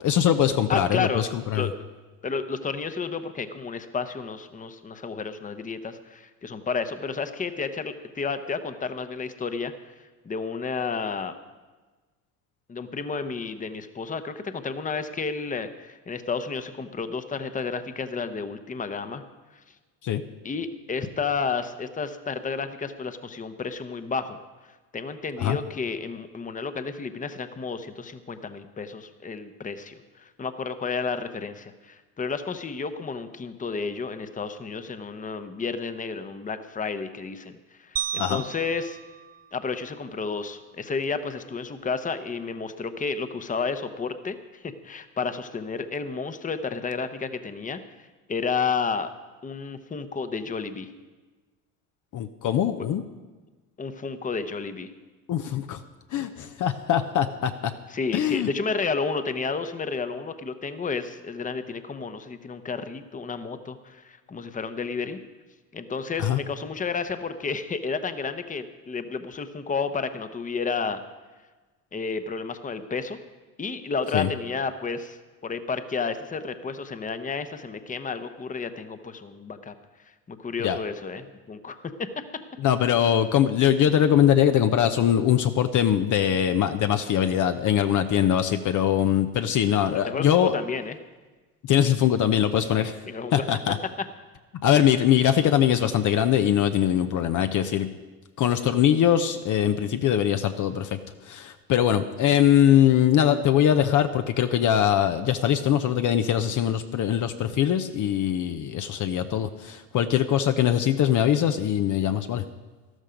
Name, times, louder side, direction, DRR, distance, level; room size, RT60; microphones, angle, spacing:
voice 1, 0.0-1.7 20.0-20.2 25.4-25.6 38.2-38.4 52.1-53.0 55.3-55.8 56.1-57.7 58.1-58.5 66.2-66.4 74.1-74.3 80.6-80.8 82.6-90.5 91.6-93.0 93.3-93.8 94.6-97.9 98.4-112.4, left 10 dB, 50° left, 8 dB, 0.8 m, -22 dB
voice 2, 0.7-1.2 1.5-1.7 2.2-9.7 10.2-11.3 12.7-19.2 19.5-19.6 20.4-24.4 24.9-39.0 39.5-47.8 48.3-49.1 49.4-50.9 53.8-54.9 57.9-65.2 65.7-71.0 71.9-73.2 73.6-79.7 80.3-81.9 89.9-91.0 93.1-93.4, left 5 dB, 20° left, 10 dB, 1.0 m, -31 dB
sound 1, 38.0-40.3, right 9 dB, 20° right, 0.4 m, -35 dB
13.0 x 12.5 x 5.1 m, 1.3 s
supercardioid pair, 85°, 40 cm